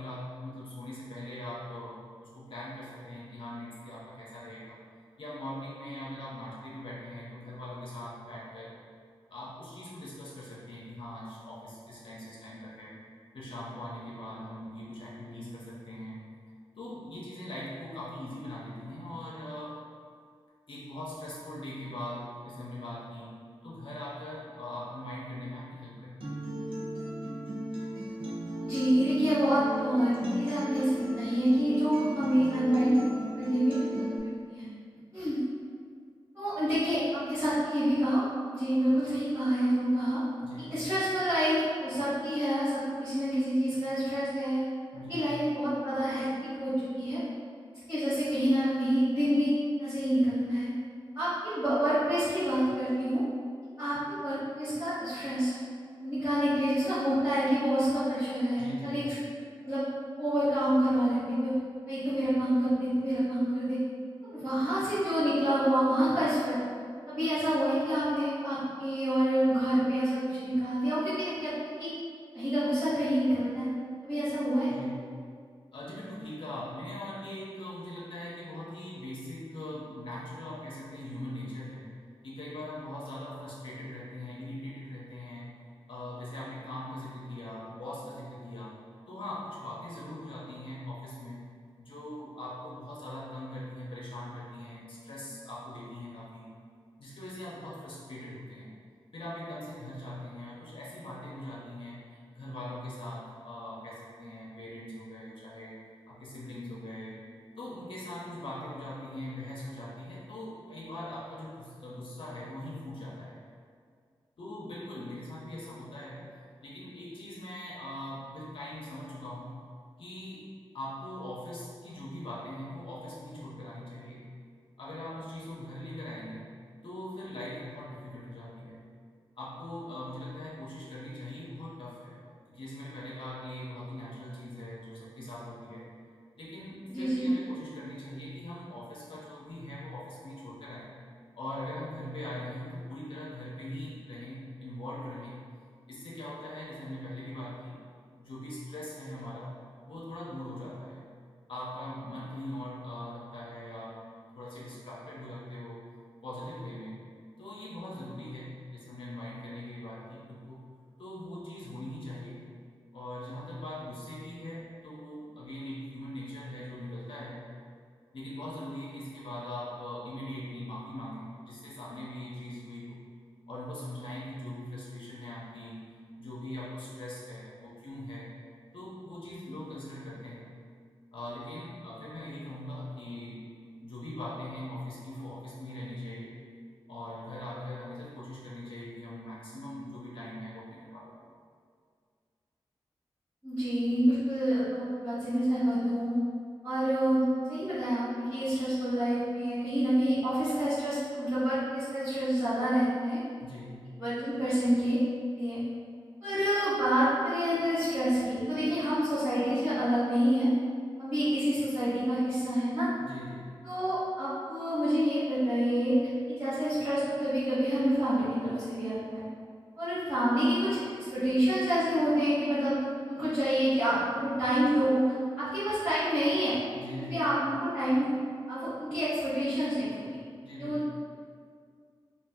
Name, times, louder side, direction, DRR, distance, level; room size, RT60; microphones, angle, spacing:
voice 1, 0.0-4.8 5.2-9.0 9.3-12.9 13.3-16.2 16.8-19.8 20.7-26.4 40.4-40.8 44.9-45.4 58.6-59.0 74.7-75.0 75.7-81.9 82.2-85.5 85.9-88.8 89.1-91.4 91.8-96.5 97.0-98.7 99.1-105.8 106.1-107.2 107.6-113.4 114.4-116.2 116.6-119.5 120.0-124.2 124.8-126.5 126.8-128.8 129.4-132.2 132.5-135.9 136.4-140.9 141.4-145.4 145.9-147.8 148.2-149.5 149.9-151.0 151.5-154.0 154.3-155.8 156.2-157.0 157.4-160.6 161.0-162.4 162.9-167.4 168.1-173.0 173.5-178.3 178.7-180.4 181.1-183.5 183.8-186.3 186.9-191.1 203.4-203.9 213.0-213.6 226.7-227.3 230.4-230.9, left 1 dB, 70° left, -5 dB, 0.5 m, -41 dB
Acoustic guitar, 26.2-34.2, equal, 75° right, 0.8 m, -37 dB
voice 2, 28.6-33.0 33.3-34.7 35.1-35.4 36.3-38.2 38.5-40.2 40.7-44.6 45.1-47.2 47.9-50.7 51.1-53.2 53.8-55.5 56.0-59.1 59.6-59.8 60.2-61.5 61.9-63.8 64.2-66.6 67.1-71.9 72.3-73.7 74.0-74.7 136.9-137.3 193.4-196.2 196.6-203.2 204.0-205.0 205.3-205.6 206.2-210.5 211.0-212.9 213.6-215.9 216.3-219.2 219.7-226.5 227.0-228.1 228.5-230.0 230.6-230.9, equal, 20° right, -16 dB, 1.2 m, -28 dB
2.5 x 2.3 x 3.5 m, 2.1 s
wide cardioid pair, 95°, 9 cm